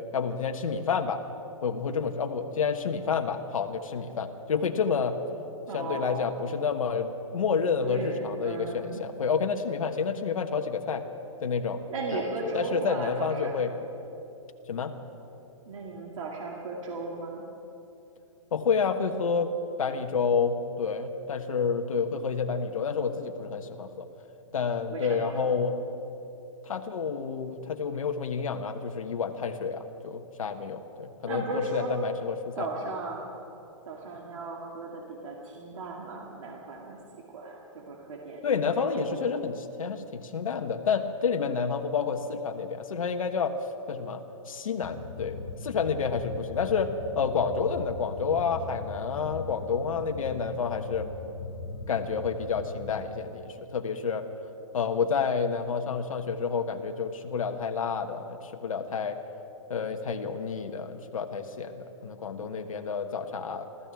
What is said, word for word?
要不我们今天吃米饭吧，我们会这么说，要不我今天吃米饭吧，好，就吃米饭，就是会这么相对来讲不是那么默认和日常的一个选项，会 OK 那吃米饭行，那吃米饭炒几个菜的那种。那你喝粥？但是在南方就会什么？那你们早上喝粥吗？我会啊，会喝白米粥，对，但是对会喝一些白米粥，但是我自己不是很喜欢喝，但对，然后它就它就没有什么营养啊，就是一碗碳水啊，就啥也没有，对，可能多吃点蛋白质和蔬菜。早上早上要喝的比较清淡嘛，南方的习惯就会喝点。对，南方的饮食确实很还是挺清淡的，但这里面南方不包括四川那边，四川应该叫叫什么西南，对，四川那边还是不行，但是呃广州的呢，广州啊、海南啊、广东啊那边南方还是感觉会比较清淡一些的饮食，特别是呃我在南方上上学之后，感觉就吃不了太辣的，吃不了太呃太油腻的，吃不了太咸的，可能广东那边的早茶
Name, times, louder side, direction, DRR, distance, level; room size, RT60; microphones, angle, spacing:
voice 1, 0.1-1.2 1.6-5.1 5.7-11.0 11.4-11.8 12.1-12.3 12.5-13.7 14.7-14.9 18.5-19.5 19.8-24.1 24.5-25.7 26.6-32.7 38.4-43.5 43.9-45.4 45.6-51.1 51.9-54.2 54.7-59.2 59.7-63.7, left 5 dB, 80° left, 5 dB, 1.2 m, -29 dB
voice 2, 5.7-6.3 7.8-9.0 11.9-13.6 15.7-17.5 24.9-25.5 31.2-31.9 32.5-33.3 33.9-37.0 37.3-38.5 38.8-39.2, right 3 dB, 70° right, -2 dB, 2.3 m, -36 dB
sound 1, 44.8-53.0, left 3 dB, 65° left, 3.2 m, -40 dB
29.0 x 14.0 x 3.5 m, 2.9 s
hypercardioid pair, 140°, 17 cm